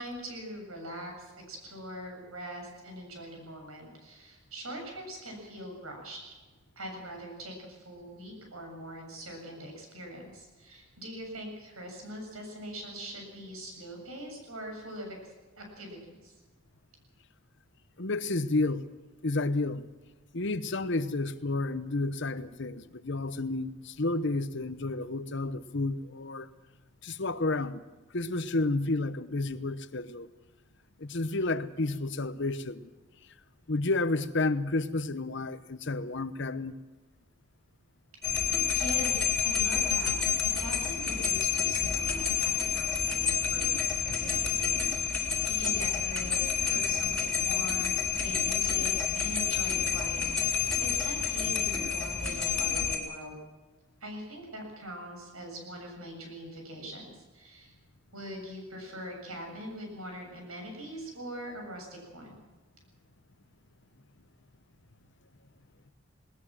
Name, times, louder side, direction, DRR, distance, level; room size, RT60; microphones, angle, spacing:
voice 1, 0.0-6.2 6.8-16.3 38.7-40.1 40.6-43.2 43.5-53.4 54.0-57.7 58.1-62.4, equal, 80° right, 2 dB, 7.5 m, -42 dB
voice 2, 18.0-18.8 19.2-19.8 20.3-26.5 27.0-27.8 28.1-30.3 31.0-32.9 33.7-36.8, left 2 dB, 55° left, 13 dB, 0.9 m, -31 dB
sound 1, 38.2-53.0, left 7 dB, 5° left, 3.5 m, -29 dB
20.0 x 19.5 x 7.5 m, 1.3 s
head